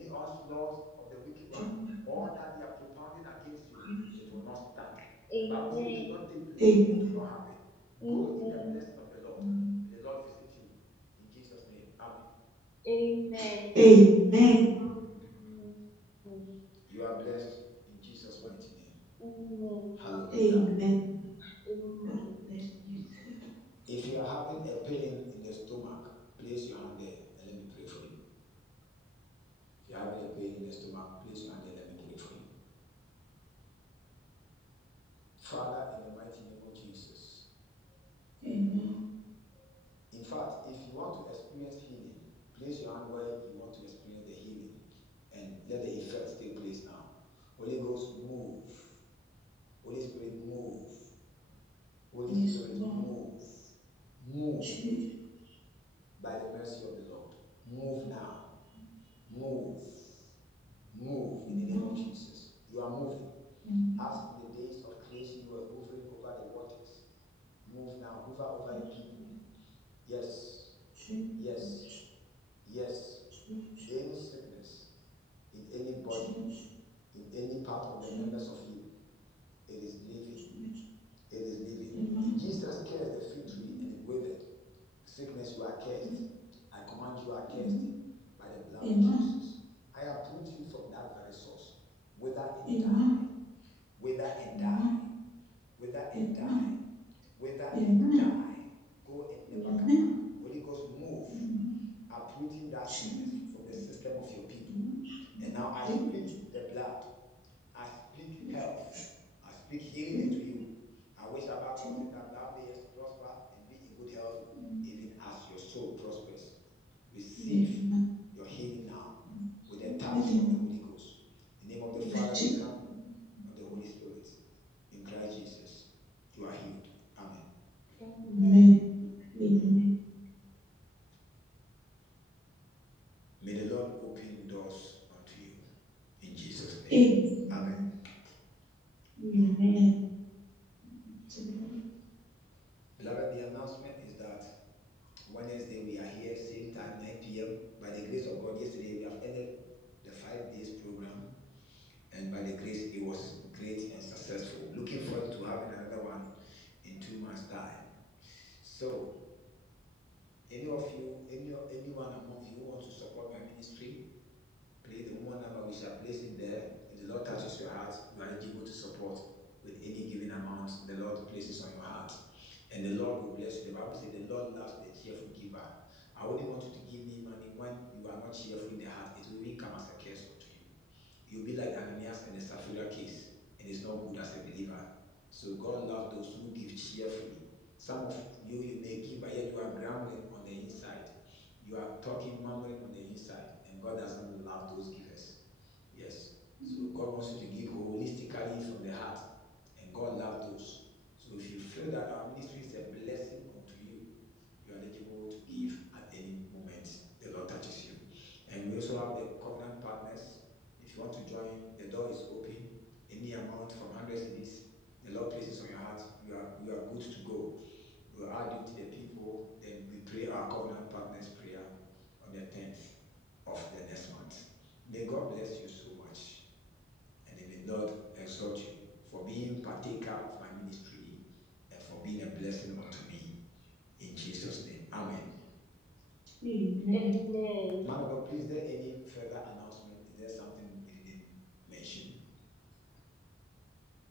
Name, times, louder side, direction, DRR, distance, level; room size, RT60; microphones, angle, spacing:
voice 1, 0.0-1.7 2.0-3.8 4.1-4.9 5.4-6.6 7.1-7.6 7.9-9.4 9.8-10.7 11.2-12.2 15.4-15.5 16.9-17.6 17.9-19.0 20.0-20.6 23.1-23.2 23.9-26.0 26.4-28.2 29.8-32.5 35.4-37.4 40.1-42.2 42.5-45.0 45.3-47.1 47.4-48.9 49.8-51.0 51.4-51.5 52.1-53.7 54.2-54.8 56.2-57.3 57.6-58.6 59.2-60.3 60.9-63.2 64.0-67.0 67.6-69.3 69.6-69.7 70.0-70.7 71.4-71.9 72.7-73.2 73.9-74.8 75.5-76.3 77.1-78.8 79.7-80.5 81.3-84.4 85.0-86.1 86.7-87.7 88.4-89.5 89.9-91.7 92.2-93.2 93.6-94.9 95.8-96.7 97.3-98.5 99.0-100.1 100.4-101.4 102.1-104.8 105.1-106.9 107.7-109.0 109.4-110.6 111.2-114.4 114.8-116.5 117.1-117.8 118.3-119.1 119.6-121.1 121.6-122.8 123.4-124.3 124.9-125.8 126.3-126.8 127.2-127.4 127.9-128.0 133.4-135.7 136.2-136.9 137.5-138.4 140.9-141.0 143.0-144.5 145.3-149.5 150.0-151.3 151.6-158.0 158.2-159.1 160.5-164.0 164.8-169.2 169.6-183.3 183.6-184.8 185.3-187.4 187.8-191.0 191.3-195.3 195.6-196.3 196.6-199.1 199.8-200.8 201.2-204.1 204.6-210.4 210.8-212.7 213.1-214.6 215.0-221.7 222.2-222.9 223.5-226.4 227.3-231.2 231.7-233.7 234.0-235.4 237.8-241.3 241.7-242.0, left 1 dB, 80° left, -2 dB, 0.9 m, -43 dB
voice 2, 1.6-1.9 3.7-4.4 6.6-7.2 9.4-9.8 13.4-13.5 13.7-14.7 20.3-21.0 22.0-22.2 22.4-23.3 38.4-39.0 52.3-53.0 54.6-54.9 61.4-62.0 63.6-64.0 69.2-69.3 71.1-71.3 73.5-73.7 78.1-78.2 80.5-80.6 81.9-82.4 83.6-83.9 86.0-86.1 87.5-87.9 88.8-89.2 92.7-93.2 94.5-94.9 96.1-96.6 97.7-98.2 99.5-100.2 101.3-101.8 102.9-103.4 104.7-105.5 105.8-106.0 108.4-108.5 110.1-110.3 111.8-112.0 114.6-114.8 117.4-118.0 119.3-119.5 119.8-120.5 122.0-122.5 123.6-123.7 128.2-128.8 129.3-130.0 136.9-137.8 139.2-140.0 141.3-141.8 196.6-196.8 205.5-205.7 236.4-237.2, equal, 85° right, -10 dB, 1.4 m, -26 dB
voice 3, 5.3-6.1 8.0-8.8 12.8-13.8 14.9-15.0 15.3-15.7 16.2-16.5 18.4-18.5 19.2-20.2 21.4-22.6 39.6-39.7 128.0-128.7 136.2-136.3 236.9-237.9, left 1 dB, 15° left, 0 dB, 0.3 m, -37 dB
4.2 x 2.5 x 2.9 m, 1.1 s
head